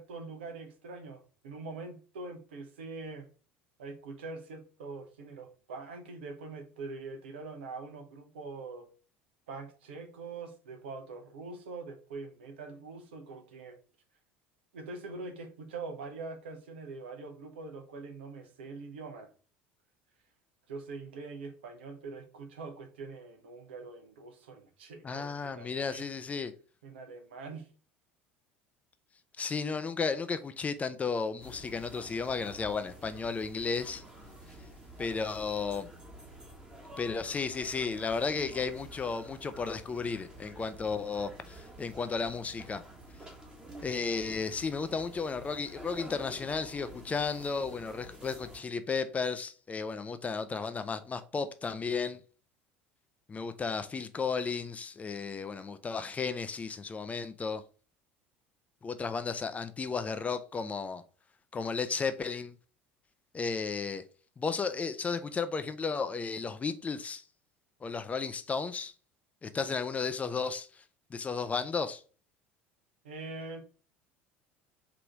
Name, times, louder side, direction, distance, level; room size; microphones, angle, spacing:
voice 1, 0.0-3.3 3.8-8.9 9.5-13.8 14.7-19.3 20.7-26.0 26.8-27.7 73.0-73.6, right 3 dB, 75° right, 0.9 m, -43 dB
voice 2, 25.0-26.5 29.4-34.0 35.0-35.9 37.0-42.8 43.8-52.2 53.3-57.6 58.8-61.0 61.5-62.5 63.3-64.0 64.4-67.2 67.8-68.9 69.4-70.7 71.1-72.0, left 5 dB, 25° left, 0.5 m, -34 dB
sound 1, 31.4-48.6, right 1 dB, 15° right, 1.4 m, -49 dB
4.8 x 3.0 x 3.4 m
figure-of-eight pair, 70°, 6 cm